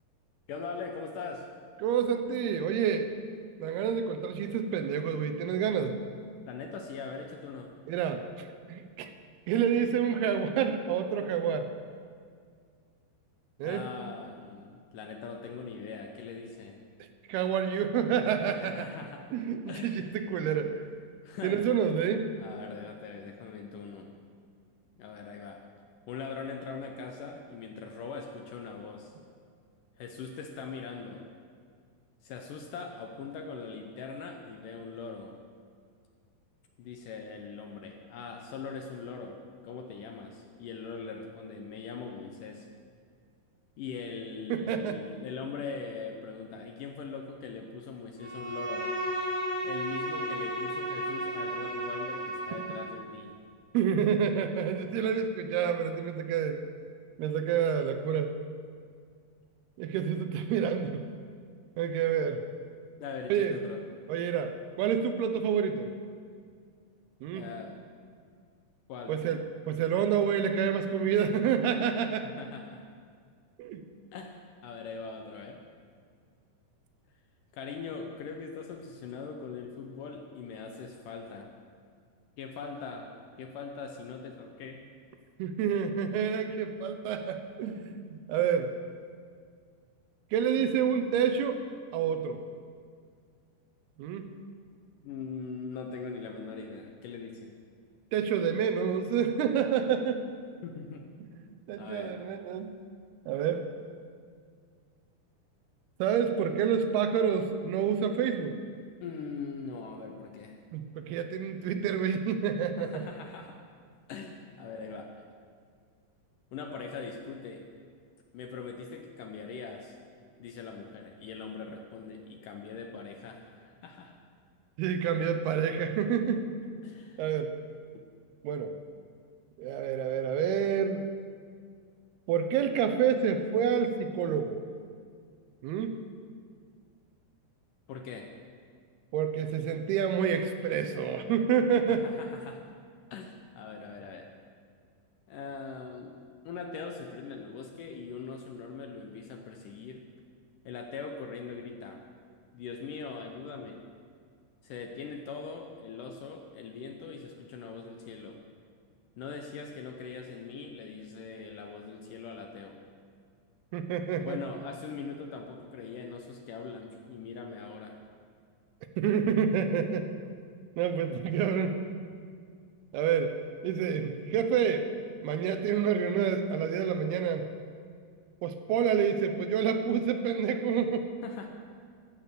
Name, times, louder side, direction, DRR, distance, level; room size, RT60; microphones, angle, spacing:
voice 1, 0.5-1.5 6.5-7.7 13.6-16.8 18.5-19.3 19.7-20.0 21.2-21.6 22.4-24.1 25.0-25.6 26.1-29.1 30.0-31.3 32.2-35.3 36.8-39.4 39.6-42.7 43.8-48.9 49.6-53.3 63.0-63.8 67.3-67.7 68.9-69.2 72.4-72.8 74.1-75.6 77.5-81.5 82.4-83.1 83.4-84.8 90.6-90.7 95.0-97.5 100.6-101.1 101.3-101.4 101.8-102.2 109.0-110.6 112.8-113.6 114.1-115.1 116.5-117.7 118.3-120.0 120.4-124.2 126.8-127.2 137.9-138.3 141.9-142.6 143.1-144.3 145.3-146.1 146.4-150.0 150.7-152.0 152.5-153.8 154.6-158.4 159.2-162.8 164.2-168.0 181.2-181.5, left 5 dB, 75° left, 4 dB, 2.1 m, -41 dB
voice 2, 1.8-3.1 3.6-6.0 7.9-9.1 9.5-11.7 13.6-13.9 17.3-18.9 19.3-20.7 21.4-22.3 44.5-45.0 53.7-56.6 57.2-58.3 59.8-61.0 61.8-62.4 63.3-63.6 64.1-65.9 67.2-67.5 69.1-69.4 69.7-72.3 73.6-73.8 85.4-88.7 90.3-91.6 91.9-92.4 94.0-94.3 98.1-100.3 101.2-101.3 101.7-102.8 103.3-103.7 106.0-108.6 110.7-113.0 124.8-126.5 127.2-127.5 128.4-128.7 129.6-131.1 132.3-134.6 135.6-136.0 139.1-142.1 163.7-164.4 169.0-170.1 170.8-171.8 172.9-173.4 173.6-174.9 175.2-177.5 178.4-181.1, right 7 dB, 85° right, 8 dB, 2.8 m, -28 dB
Bowed string instrument, 48.2-53.0, right 1 dB, 20° right, 1.3 m, -34 dB
13.5 x 8.4 x 6.7 m, 2.1 s
omnidirectional pair, 4.5 m